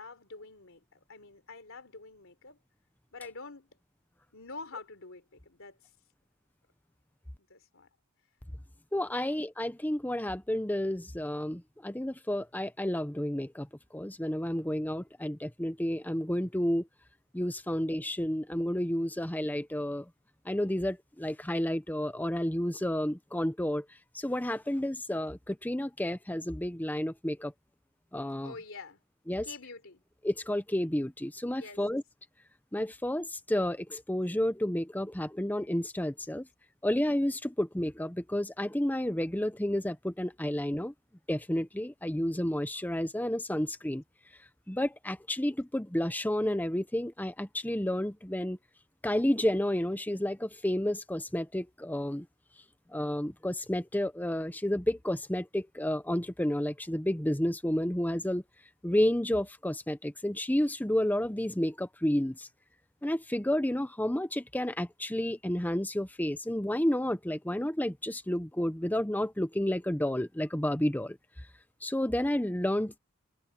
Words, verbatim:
love doing makeup. I mean, I love doing makeup, but I don't know how to do it makeup. That's this one. No, I I think what happened is um, I think the first I I love doing makeup. Of course, whenever I'm going out, I definitely I'm going to use foundation. I'm going to use a highlighter. I know these are like highlighter, or I'll use a contour. So what happened is uh, Katrina Kaif has a big line of makeup. Uh, Oh yeah, K yes, beauty. it's called K beauty. So my Yes. first my first uh, exposure to makeup happened on Insta itself. Earlier I used to put makeup because I think my regular thing is I put an eyeliner, definitely I use a moisturizer and a sunscreen. But actually to put blush on and everything, I actually learned when Kylie Jenner, you know, she's like a famous cosmetic um, um, cosmetic. Uh, she's a big cosmetic uh, entrepreneur. Like she's a big businesswoman who has a range of cosmetics, and she used to do a lot of these makeup reels. And I figured, you know, how much it can actually enhance your face, and why not? Like, why not like just look good without not looking like a doll, like a Barbie doll? So then I learned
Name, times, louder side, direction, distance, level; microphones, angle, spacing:
voice 1, 0.0-2.6 3.1-3.8 4.3-5.8 7.5-7.9 28.4-29.0 29.4-30.0 31.5-31.8, left 3 dB, 65° left, 3.8 m, -46 dB
voice 2, 8.9-13.7 13.9-16.9 17.3-20.0 20.5-23.8 24.1-27.5 28.1-28.5 29.3-29.5 30.2-32.0 32.7-36.5 36.8-40.9 41.3-44.0 44.7-48.6 49.0-52.3 52.9-58.4 58.8-62.5 63.0-71.2 71.8-73.0, left 1 dB, 10° left, 0.8 m, -31 dB
head